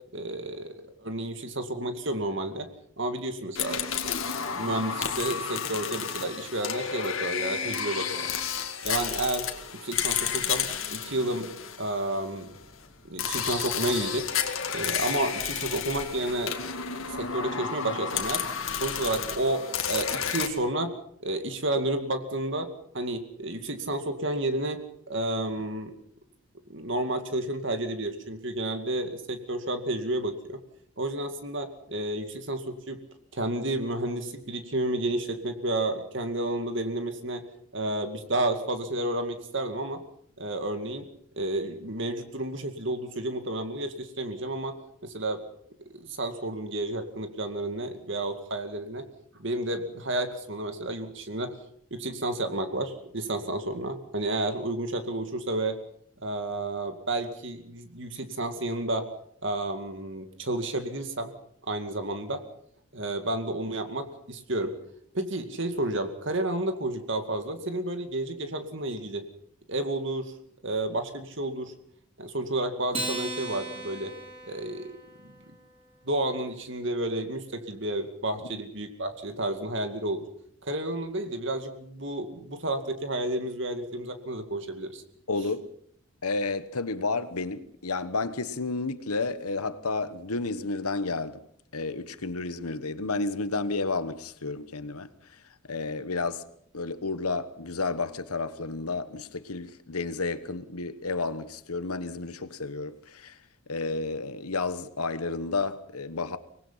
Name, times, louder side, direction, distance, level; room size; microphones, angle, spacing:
voice 1, 0.1-2.7 3.0-4.1 4.6-8.3 8.8-11.5 11.8-12.5 13.1-14.3 14.7-16.6 17.1-18.4 18.8-20.9 21.2-22.7 22.9-24.8 25.1-26.0 26.7-30.6 31.0-33.0 33.3-37.4 37.7-40.0 40.4-41.1 41.4-44.7 45.0-45.4 45.9-49.1 49.3-51.6 51.9-55.8 56.2-59.1 59.4-61.3 61.7-62.4 62.9-64.8 65.1-69.2 69.7-70.3 70.6-71.7 72.2-74.2 74.4-75.3 76.0-80.3 80.6-85.0, right 1 dB, 55° right, 2.3 m, -31 dB
sound 1, 3.5-12.4 13.2-20.5, left 8 dB, 65° left, 2.2 m, -31 dB
sound 2, 12.3-17.5, left 2 dB, 45° left, 3.3 m, -52 dB
Acoustic guitar, 72.9-75.6, right 1 dB, 25° right, 4.2 m, -37 dB
voice 2, 85.3-85.6 86.2-91.4 91.7-95.1 95.7-96.4 96.7-103.4 103.7-106.4, left 3 dB, 90° left, 1.3 m, -31 dB
24.5 x 19.5 x 5.7 m
head